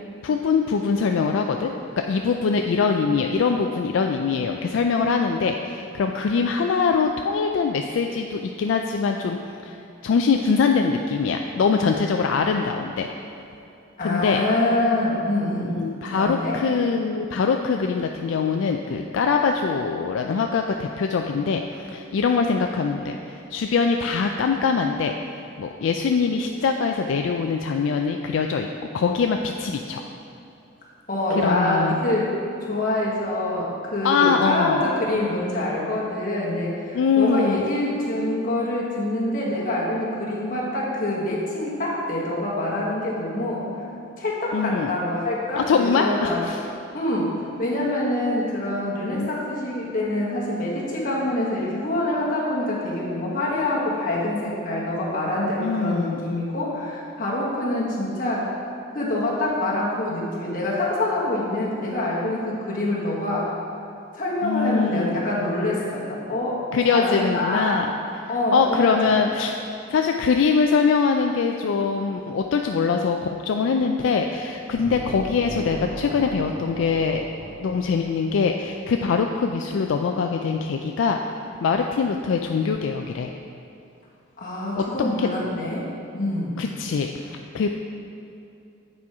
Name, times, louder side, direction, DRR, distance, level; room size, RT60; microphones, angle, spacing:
voice 1, 0.2-1.7 2.1-9.8 10.0-13.1 14.0-14.4 15.6-25.1 25.6-28.7 28.9-30.0 31.3-32.0 34.0-34.9 36.9-37.7 44.5-45.0 45.6-46.6 49.1-49.3 55.6-56.4 64.4-65.3 66.7-67.9 68.5-69.6 69.9-77.2 77.6-81.3 81.6-83.3 84.7-84.8 85.2-85.3 86.6-87.7, left 5 dB, 70° left, 3 dB, 0.3 m, -23 dB
voice 2, 14.0-15.7 16.0-16.7 31.1-32.3 32.7-43.6 44.2-46.4 46.9-47.3 47.6-58.4 58.9-63.5 64.1-66.6 66.9-67.8 68.3-68.9 84.4-85.8 86.1-86.6, left 1 dB, 40° left, -5 dB, 1.5 m, -25 dB
sound 1, 74.7-78.5, right 1 dB, 85° right, 0.8 m, -37 dB
8.4 x 4.4 x 4.8 m, 2.7 s
head